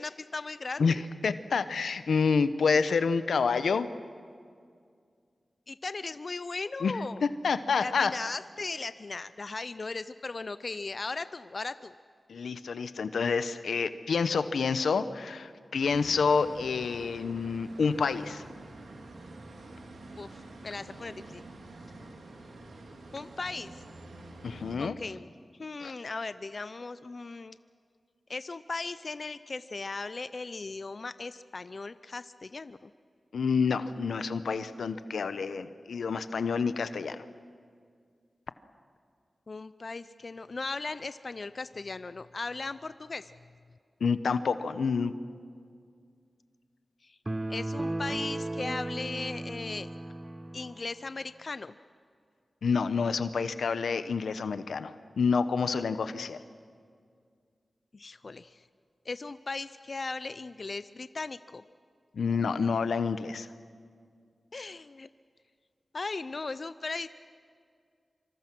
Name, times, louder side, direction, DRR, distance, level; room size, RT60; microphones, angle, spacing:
voice 1, 0.0-1.0 5.7-7.2 7.8-11.9 20.2-21.4 23.1-23.7 24.8-25.3 25.6-27.6 28.3-32.9 39.5-43.3 47.0-47.2 47.5-49.9 50.5-51.7 57.9-58.6 59.0-61.6 64.5-65.1 65.9-67.1, left 3 dB, 55° left, 13 dB, 0.6 m, -37 dB
voice 2, 0.8-3.9 6.8-6.9 7.2-8.1 12.3-18.4 24.4-25.0 25.8-25.9 33.3-37.2 44.0-45.1 52.6-56.4 62.1-63.5, left 5 dB, 90° left, 12 dB, 0.8 m, -28 dB
sound 1, 15.8-24.8, right 2 dB, 85° right, 2.8 m, -47 dB
sound 2, 47.3-50.8, right 1 dB, 30° right, 0.9 m, -35 dB
26.0 x 25.5 x 6.1 m, 2.2 s
cardioid pair, 45°, 0 cm